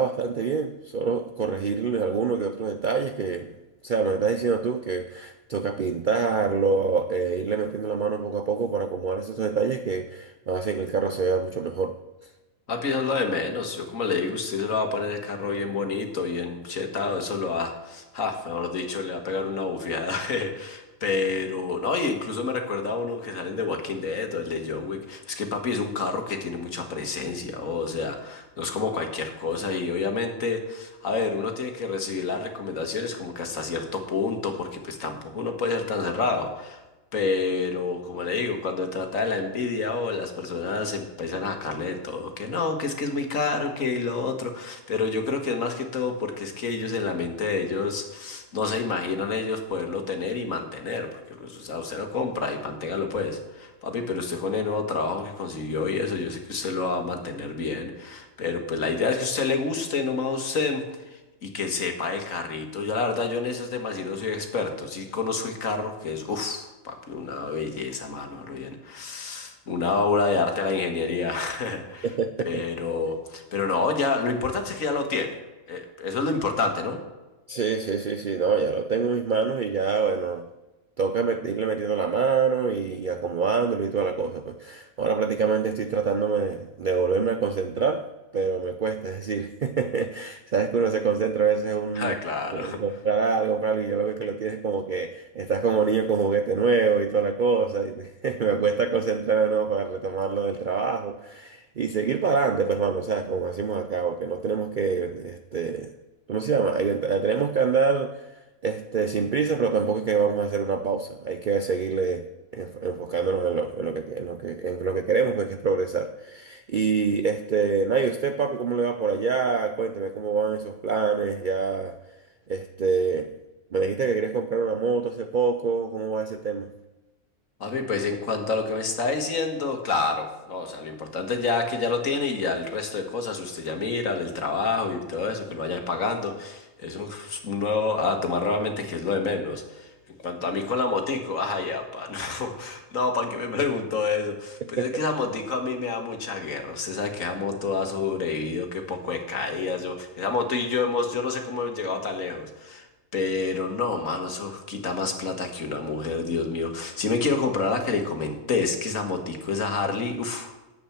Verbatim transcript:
bastante bien, solo corregirle algunos que otros detalles que, o sea, lo que estás diciendo tú, que toca pintarlo, eh, irle metiendo la mano poco a poco para acomodar esos detalles que van a hacer que el carro se vea mucho mejor. Papi, eso es lo de menos. Yo como le digo, usted se lo va a poner el carro bien bonito, bien chetado, eso lo va, ja, mejor dicho, le va a pegar una bufiada. Pero, no, y incluso me recuerda a uno que salen de Walking Dead o el de John Wick. Es que papi es un carro que tiene mucha presencia, o sea, no es como cualquier cosa. Y obviamente, a ver, uno tiene que recibir las recomendaciones como que hasta cierto punto, porque pues tampoco uno puede ser tan cerrado. Pero, como le digo, cuando trata de la envidia o las personas empiezan a sacarle de todo, que no, que es que es muy caro, que lo otro. Pero yo creo que es más que todo porque es que ellos en la mente de ellos no se imaginan ellos poderlo tener y mantener, porque pues, o sea, usted lo compra y manténgalo pues, papi, pero usted con el nuevo trabajo que consiguió y eso, yo sé que usted lo va a mantener bien, pero pues la idea es que a usted le guste nomás a usted y que sepa el carrito. Yo la verdad, yo en esos temas sí no soy experto, sí conozco el carro, que es, uff, papi, una belleza, mano, lo bien, una obra de arte de la ingeniería, pero, pero no, ya, lo importante es que ya lo tiene, eh, eso es lo importante, ¿no? Sí, sí, sí, sí, no, ya lo tengo en mis manos y ya, bueno, toca met- irle metiendo la mano y, y acomodándolo y toda la cosa, pues. Ahora prácticamente estoy tratando de, de volverme a concentrar, pero me cuesta, es decir, sabes que uno se concentra a veces en Ah, un, claro. en comprar algo, comprar algo, y yo lo veo que lo tienes como que estás como niño con juguete nuevo y toda la cosa, y me cuesta concentrar de nuevo para retomarlo del trabajo y seguir para adelante, pues vamos, ¿sabes? Como decimos acá, que no tenemos que, este, ¿cómo se llama? Hay- eh, tenemos que andar este, sin prisa, pero tampoco es que vamos a hacer una pausa. Hay que seguirle enf- enfocándonos en lo, en lo que, en lo que, en lo que queremos, pues, que es progresar. Y, este, Nay, usted, papi, ¿cómo le va por allá? Cuénteme cómo van esos planes. Ya, este, me dijiste que querías comprar una moto hace poco. ¿Cómo va ese tema? Papi, pues en cuanto a lo que me está diciendo, claro, no, o sea, lo importante es ya que ya lo tiene y ya el resto de cosas, usted ya mira, el trabajo y todo eso, que lo vaya pagando, es un, un nuevo a tomar nuevamente que es lo de menos. En cuanto a mí con la motico, ay, apa, no, no, ¿para qué me preguntó eso? Pues es que esa motico a mí me da mucha guerra, usted sabe que esa moto ha sobrevivido, que poco de caídas, yo, esa moto y yo hemos, yo no sé cómo hemos llegado tan lejos. Pero no, mano, eso quita más plata que una mujer, Dios mío. Si me quiero comprar la que le comenté, es que esa motico, esa Harley, uff,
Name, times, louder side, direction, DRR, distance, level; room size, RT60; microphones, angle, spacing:
voice 1, 0.0-3.5 3.8-12.0 72.0-72.7 77.5-80.5 81.0-88.0 88.3-92.2 92.5-105.9 106.3-112.3 112.5-121.9 122.5-123.3 123.7-126.7 144.8-144.9, right 5 dB, 60° right, 8 dB, 0.5 m, -25 dB
voice 2, 12.7-36.8 37.1-51.1 51.4-60.8 61.1-72.1 72.5-75.4 75.7-77.0 92.0-92.8 127.6-139.9 140.2-152.9 153.1-160.7, left 4 dB, 70° left, 5 dB, 1.8 m, -28 dB
10.5 x 8.0 x 5.8 m, 1.1 s
omnidirectional pair, 1.5 m